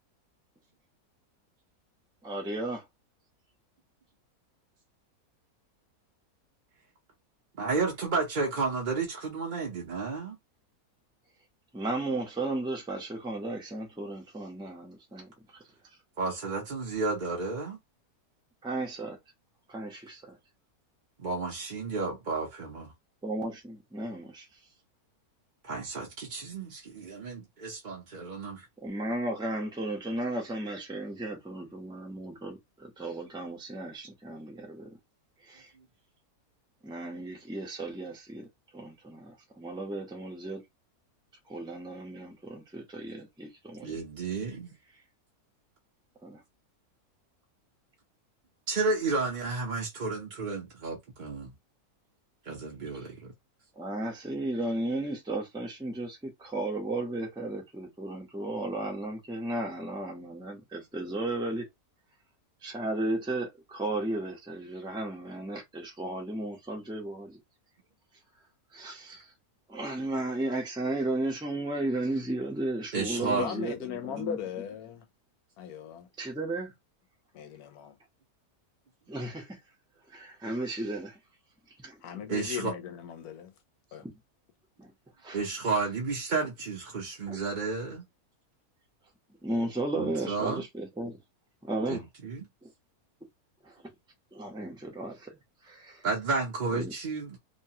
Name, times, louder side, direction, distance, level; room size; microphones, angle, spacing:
voice 1, 2.2-2.8 11.7-15.3 18.6-19.2 19.7-20.4 23.2-24.5 28.8-34.9 35.5-35.7 36.8-38.5 38.7-40.6 41.5-44.0 46.2-46.4 53.8-61.7 62.6-67.4 68.7-69.3 69.7-74.4 76.2-76.7 79.1-79.6 80.1-81.2 81.8-82.0 84.8-84.9 85.2-85.4 87.3-87.4 89.4-91.2 91.6-92.0 92.6-92.7 93.6-93.7 94.3-95.4 95.7-96.0 96.8-96.9, right 2 dB, 5° right, 0.6 m, -34 dB
voice 2, 7.5-10.4 16.2-17.8 21.2-22.9 25.6-28.6 35.8-35.9 43.8-44.7 48.7-51.5 52.4-53.3 72.9-73.5 82.3-82.7 85.3-88.0 89.9-90.6 91.9-92.5 96.0-97.4, right 4 dB, 40° right, 0.7 m, -32 dB
voice 3, 73.2-75.1 75.6-76.1 77.3-77.9 82.0-83.5 83.9-84.1, left 8 dB, 75° left, 1.1 m, -37 dB
2.9 x 2.3 x 2.8 m
omnidirectional pair, 1.6 m